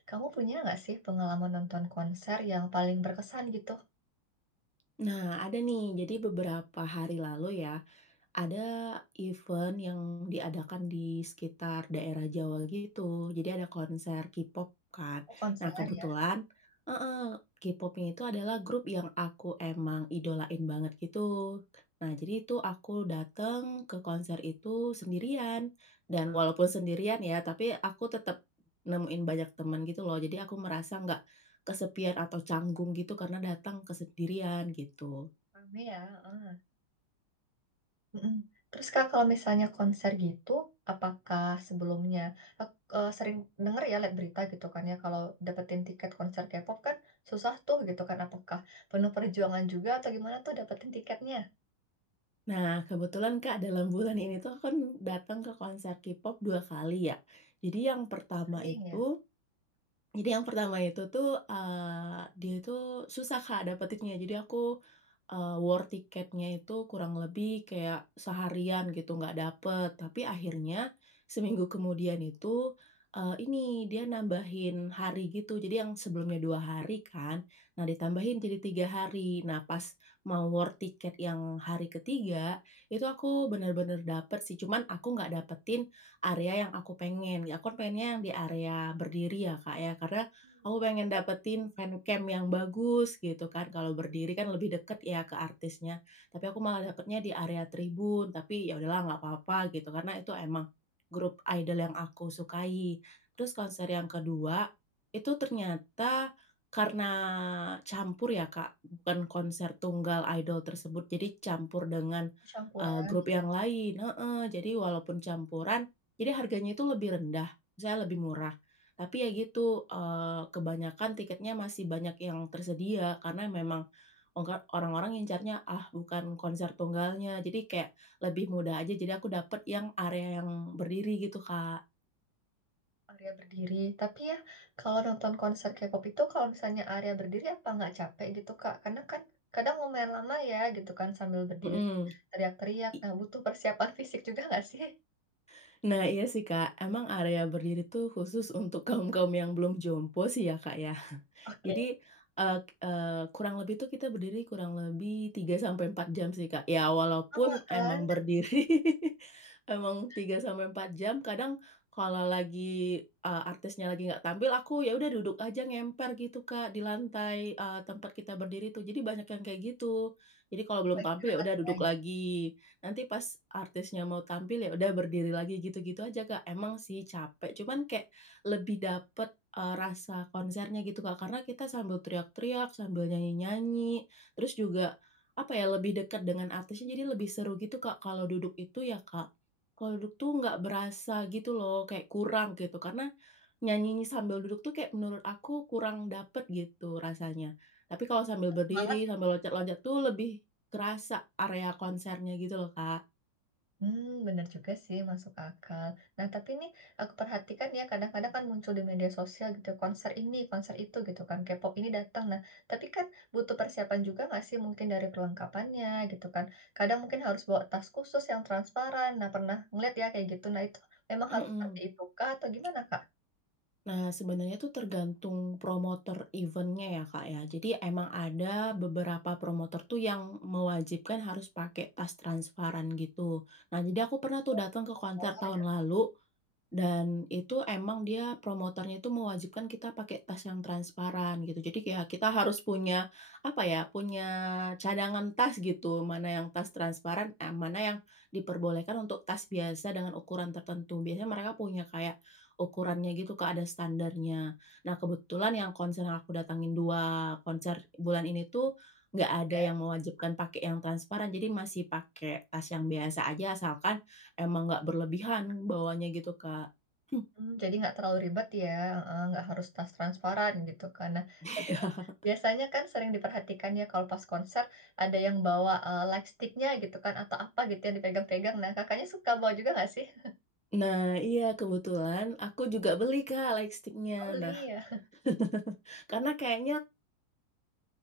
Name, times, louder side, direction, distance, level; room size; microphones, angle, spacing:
voice 1, 0.0-3.8 15.4-16.1 35.5-36.6 38.1-38.4 38.7-47.0 47.3-51.5 58.6-59.0 112.5-113.2 133.1-139.2 139.5-141.8 142.3-144.9 151.4-151.9 157.3-158.1 160.1-160.2 170.9-171.0 171.6-171.9 198.7-198.9 203.8-205.9 206.2-220.7 221.1-221.4 221.8-223.0 234.5-234.6 235.2-235.3 259.5-259.7 267.4-271.9 272.2-280.3 284.2-285.0, right 1 dB, 25° right, 0.6 m, -34 dB
voice 2, 5.0-8.0 8.3-14.6 14.9-16.4 16.9-21.6 22.0-28.3 28.8-31.4 31.7-35.3 52.5-59.2 60.1-65.0 65.3-70.9 71.3-72.7 73.1-100.7 101.1-104.7 105.2-106.3 106.7-108.7 109.1-115.9 116.2-118.5 119.0-131.8 141.6-142.1 145.5-151.9 152.4-168.0 168.3-179.3 179.5-184.9 185.4-188.5 188.7-189.3 189.8-193.3 193.6-197.5 198.0-200.4 200.7-203.0 221.3-221.8 223.9-236.1 236.7-266.7 267.1-267.2 271.4-272.0 280.7-284.6 285.2-286.8, right 1 dB, 5° left, 0.9 m, -34 dB
6.8 x 5.2 x 4.5 m
omnidirectional pair, 2.3 m